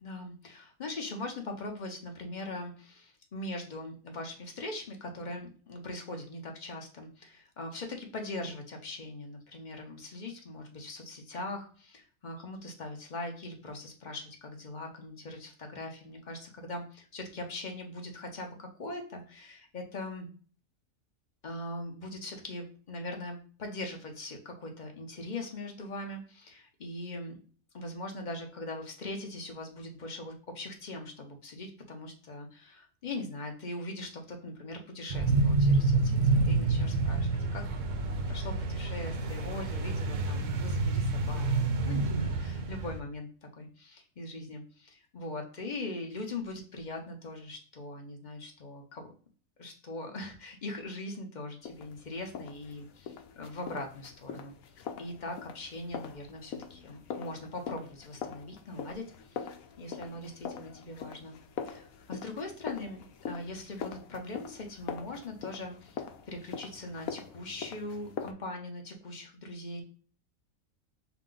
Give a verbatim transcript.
Да. Знаешь, еще можно попробовать, например, э, между вашими встречами, которые м, происходят не так часто, все-таки поддерживать общение. Например, м, следить, может быть, в соцсетях, а, кому-то ставить лайки или просто спрашивать, как дела, комментировать фотографии. Мне кажется, когда все-таки общение будет хотя бы какое-то, это а, будет все-таки, наверное, поддерживать какой-то интерес между вами. И, м, возможно, даже когда вы встретитесь, у вас будет больше о- общих тем, чтобы обсудить, потому что, ну, я не знаю, ты увидишь, что кто-то, например, путешествовал через соцсети, и ты начнешь спрашивать, а как прошло путешествие, ой, я видела, там, вы завели собаку. Ну, не знаю, любой момент такой из жизни. Вот, и людям будет приятно тоже, что они знают, что, кого- что их жизнь тоже тебе интересна и э, в обратную сторону. И так общение, наверное, все-таки можно попробовать восстановить, наладить, если оно действительно тебе важно. А с другой стороны, а, если будут проблемы с этим, можно тоже переключиться на текущую компанию, на текущих друзей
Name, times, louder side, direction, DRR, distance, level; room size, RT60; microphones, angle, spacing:
voice 1, 0.0-20.3 21.4-27.4 27.7-49.1 49.6-52.9 53.4-54.5 55.0-59.5 59.8-61.4 61.7-69.8, left 2 dB, 40° left, 3 dB, 0.8 m, -41 dB
sound 1, 35.1-43.0, right 3 dB, 70° right, 1.0 m, -28 dB
sound 2, 51.6-68.3, left 7 dB, 75° left, 1.0 m, -43 dB
5.8 x 2.1 x 3.7 m, 0.42 s
omnidirectional pair, 1.5 m